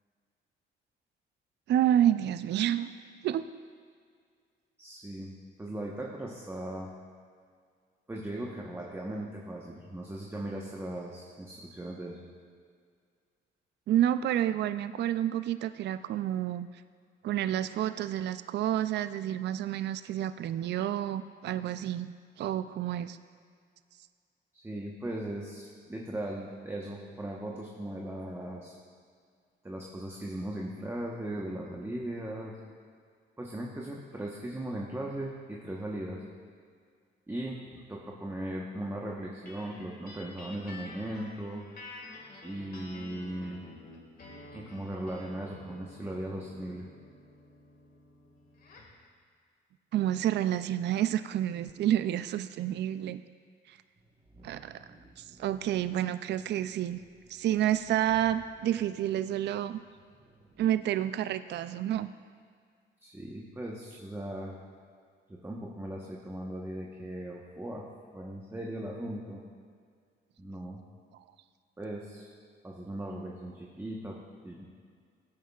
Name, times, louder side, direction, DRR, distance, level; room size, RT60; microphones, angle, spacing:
voice 1, 1.7-2.9 3.2-3.5 13.9-16.7 17.2-22.1 22.4-23.2 49.9-53.2 53.7-53.8 54.4-54.9 55.2-57.0 57.3-59.8 60.6-62.1, right 11 dB, 60° right, 12 dB, 0.4 m, -29 dB
voice 2, 4.8-5.3 5.6-6.9 8.1-12.2 24.5-28.7 29.6-32.6 33.4-36.2 37.3-41.6 42.4-43.6 44.5-46.9 63.0-64.6 65.3-67.9 68.1-69.4 70.4-70.8 71.8-72.3 72.6-74.2 74.4-74.6, right 1 dB, 10° right, -2 dB, 1.1 m, -38 dB
sound 1, 39.5-49.0, left 2 dB, 50° left, 1.9 m, -50 dB
sound 2, 53.9-60.7, right 2 dB, 30° right, 1.4 m, -59 dB
16.0 x 9.3 x 2.4 m, 2.1 s
cardioid pair, 90°, 20 cm